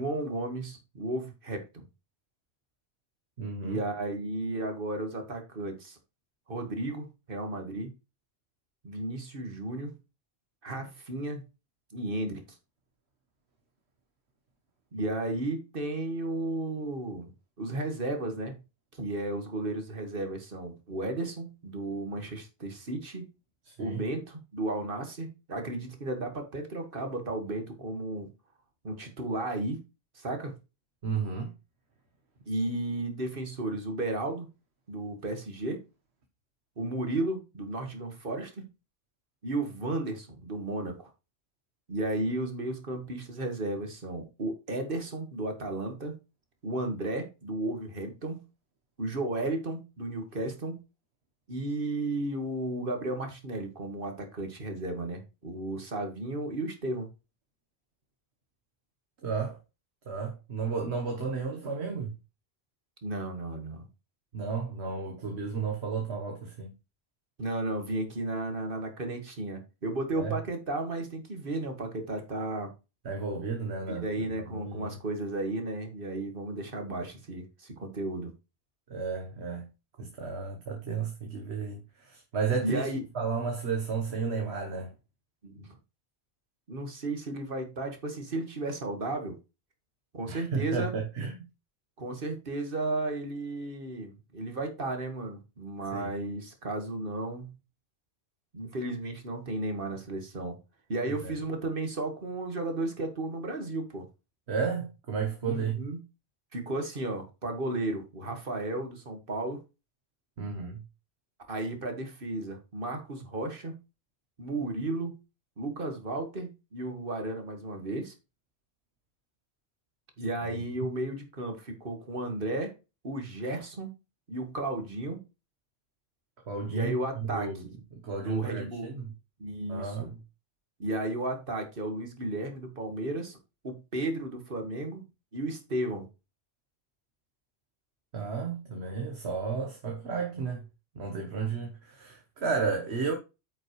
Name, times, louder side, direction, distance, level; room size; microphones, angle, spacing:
voice 1, 0.0-1.8 3.6-6.0 6.5-7.9 8.8-9.9 10.6-11.4 11.9-12.4 14.9-17.3 17.6-18.6 18.9-23.2 23.8-28.3 28.8-29.8 30.2-30.6 32.5-34.5 34.9-35.8 36.8-38.7 39.4-41.1 41.9-46.2 46.6-48.4 49.0-50.8 51.5-57.1 63.0-63.9 67.4-72.7 73.9-78.3 82.6-83.0 85.4-85.7 86.7-89.4 90.1-90.9 92.0-97.5 98.5-100.6 100.9-104.1 105.4-106.0 106.5-109.6 111.5-113.7 114.4-115.2 115.6-118.1 120.2-122.7 123.0-123.9 124.3-125.2 126.7-127.7 128.2-128.9 129.4-130.1 130.8-133.4 133.6-135.0 135.3-136.1, right 2 dB, 55° right, 2.0 m, -34 dB
voice 2, 3.4-3.8 23.7-24.0 31.0-31.5 59.2-59.6 60.1-62.1 64.3-66.7 70.2-70.4 73.0-74.1 74.5-74.9 78.9-79.7 80.0-82.9 83.1-84.9 90.3-91.4 95.9-96.1 101.1-101.3 104.5-105.8 110.4-110.8 126.5-127.7 127.9-129.1 129.7-130.2 138.1-140.6 140.9-143.1, right 5 dB, 80° right, 1.5 m, -33 dB
9.2 x 6.0 x 3.2 m
omnidirectional pair, 1.1 m